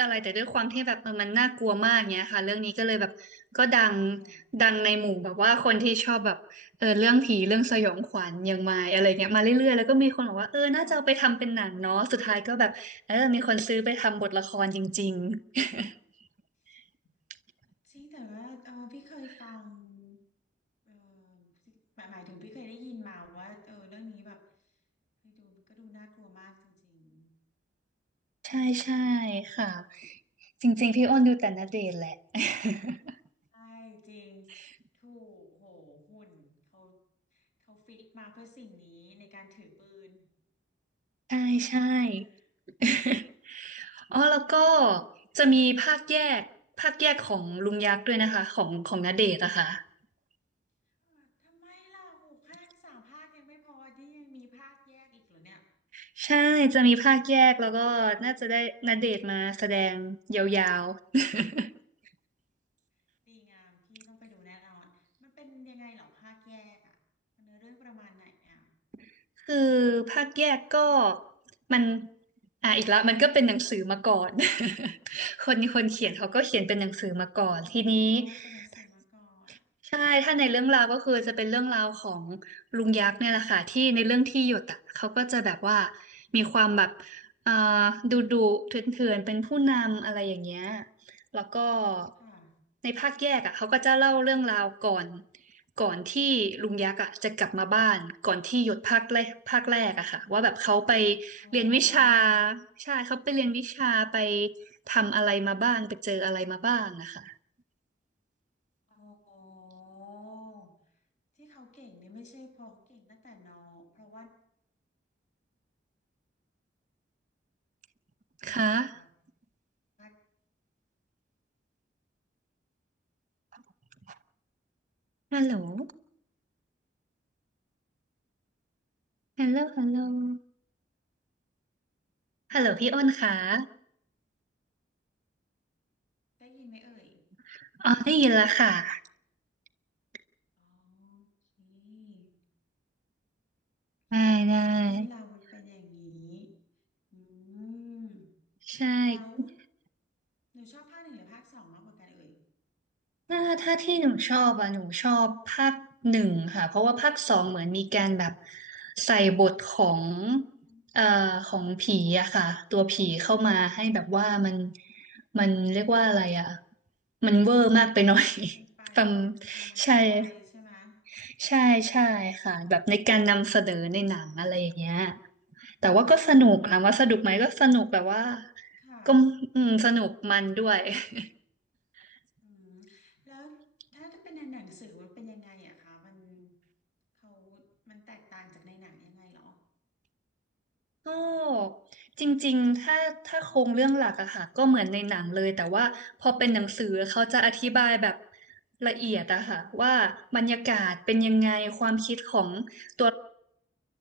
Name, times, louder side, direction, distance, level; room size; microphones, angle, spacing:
voice 1, 0.0-3.1 3.5-4.2 4.5-15.9 28.4-30.2 30.6-33.1 41.3-42.2 42.8-45.0 45.3-46.5 46.8-49.8 55.9-61.7 69.5-71.2 71.7-72.1 72.6-78.3 79.9-86.9 87.5-90.8 91.3-92.1 92.8-95.2 95.8-102.6 102.9-104.5 104.9-107.3 118.4-118.9 125.3-125.9 129.4-130.4 132.5-133.7 137.5-139.0 144.1-145.1 148.7-149.2 153.3-160.5 160.9-166.6 167.2-168.6 169.0-170.3 171.1-175.2 175.6-178.7 179.1-181.3 191.1-191.7 192.2-198.2 198.8-203.1, right 3 dB, 45° right, 0.9 m, -25 dB
voice 2, 3.7-4.4 10.7-11.0 17.8-20.2 20.8-24.4 24.6-24.7 25.2-27.3 28.5-29.1 29.6-30.0 33.5-37.0 37.3-40.2 42.0-42.4 44.1-44.5 45.7-45.8 51.1-55.6 63.3-67.0 67.4-68.7 77.4-79.6 86.7-86.9 92.2-92.5 101.4-102.4 108.9-110.7 111.3-114.3 118.4-119.1 120.0-120.1 136.4-137.2 140.6-141.3 141.6-142.3 144.5-146.5 147.1-148.3 149.0-149.5 150.5-152.4 160.4-160.9 168.5-169.1 169.5-170.9 175.8-175.9 178.8-179.1 182.4-183.5 183.9-186.5 187.2-189.6 197.1-197.8, left 2 dB, 40° left, 6.0 m, -51 dB
29.5 x 12.0 x 8.8 m
head